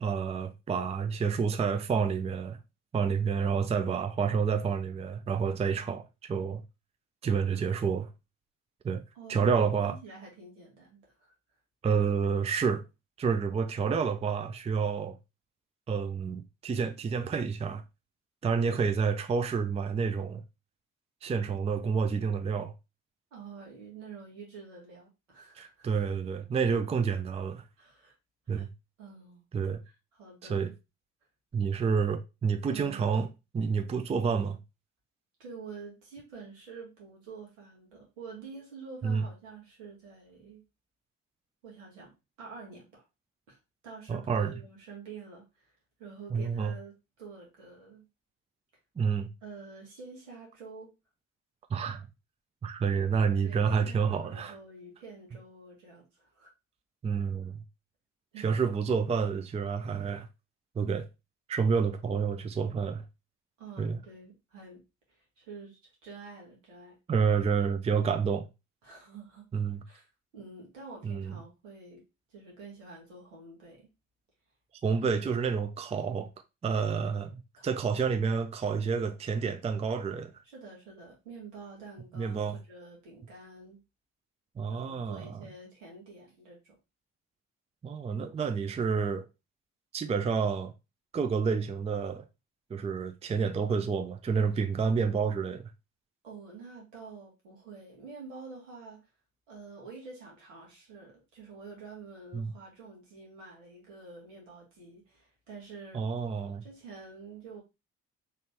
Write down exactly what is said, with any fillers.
呃，把一些蔬菜放里面，放里面，然后再把花生再放里面，然后再一炒，就基本就结束了。对，哦，调料的话，听起来还挺简单的。呃，是，就是只不过调料的话需要，嗯，提前提前配一下。当然，你也可以在超市买那种现成的宫保鸡丁的料。哦，预那种预制的料。对对对，那就更简单了。对嗯，对，好的。所以你是你不经常你你不做饭吗？对，我基本是不做饭的。我第一次做饭好嗯，像是在，我想想，二二年吧。当时啊，二年，朋友生病了，然后给他嗯做了个嗯，呃鲜虾粥，可以，那你人还挺好的。然后鱼片粥这样子。嗯，平时不做饭的，居然还都给生病的朋友去做饭，嗯，对，对，还是真爱的真爱。呃，这比较感动。嗯嗯，但我平嗯，常会就是更喜欢做烘焙。烘焙就是那种烤，呃，在烤箱里面烤一些个甜点、蛋糕之类的是的，是的，面包、蛋糕或面包者饼干，然后做一啊。些甜点这种。哦，那那你是基本上各个类型的就是甜点都会做吗？就那种饼干、面包之类的。哦，那倒不会。面包的话，呃，我一直想尝试，就是我有专门嗯，花重金买了一个面包机，但是我哦，之前就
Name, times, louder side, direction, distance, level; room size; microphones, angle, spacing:
voice 1, 0.0-2.6 2.9-6.6 7.2-8.1 8.8-9.0 9.3-10.0 11.8-12.8 13.2-15.2 15.9-17.8 18.4-20.4 21.2-22.7 25.6-27.6 28.5-28.7 29.5-29.8 30.5-30.7 31.5-33.3 33.5-34.6 39.0-39.2 44.1-44.5 46.3-46.7 49.0-49.3 51.7-52.1 52.6-54.5 57.0-57.6 58.4-60.3 60.8-61.1 61.5-63.0 63.8-64.0 67.1-68.5 69.5-69.8 71.0-71.4 74.8-76.3 76.6-80.3 82.1-82.6 84.6-85.4 87.8-89.3 89.9-90.7 91.1-92.3 92.7-95.6 102.3-102.5 105.9-106.6, right 6 dB, 15° right, 0.5 m, -29 dB
voice 2, 9.1-9.6 9.8-11.3 23.3-25.9 27.8-28.1 28.5-28.7 29.0-29.5 29.8-30.7 32.6-33.2 35.4-40.6 41.6-42.1 42.4-43.0 43.5-43.6 43.8-48.1 49.4-51.0 53.4-56.5 58.3-58.5 63.6-64.8 65.1-67.0 68.8-69.5 69.9-72.0 72.3-73.9 75.5-75.7 77.6-77.7 80.4-83.8 84.7-86.8 96.2-99.1 99.5-106.2 106.6-107.6, right 4 dB, 75° right, 1.7 m, -48 dB
4.0 x 3.2 x 3.4 m
figure-of-eight pair, 45°, 38 cm